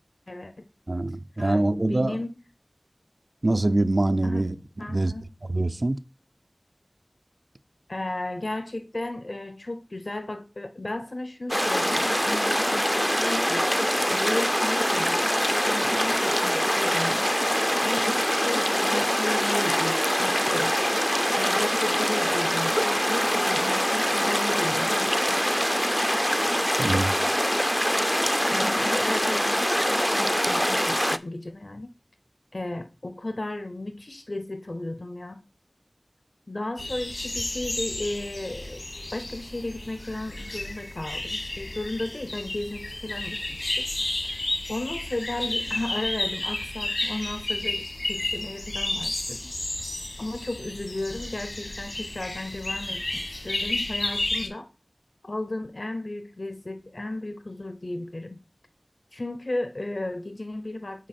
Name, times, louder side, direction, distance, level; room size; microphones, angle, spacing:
voice 1, 0.9-2.2 3.4-4.6 4.9-5.1 5.5-6.0 26.8-27.1, right 2 dB, 65° right, 0.5 m, -24 dB
voice 2, 1.4-2.4 4.2-4.4 4.8-5.3 7.9-13.7 14.1-17.2 17.8-20.7 21.4-25.4 28.5-31.9 32.5-35.4 36.5-38.8 39.1-43.9 44.2-44.4 44.7-49.5 50.2-54.7 55.2-58.4 59.1-61.1, left 2 dB, 70° left, 0.6 m, -34 dB
sound 1, 11.5-31.2, equal, 5° left, 0.3 m, -24 dB
sound 2, 36.8-54.5, left 2 dB, 85° left, 1.1 m, -32 dB
6.1 x 4.6 x 4.3 m
wide cardioid pair, 40°, 0 cm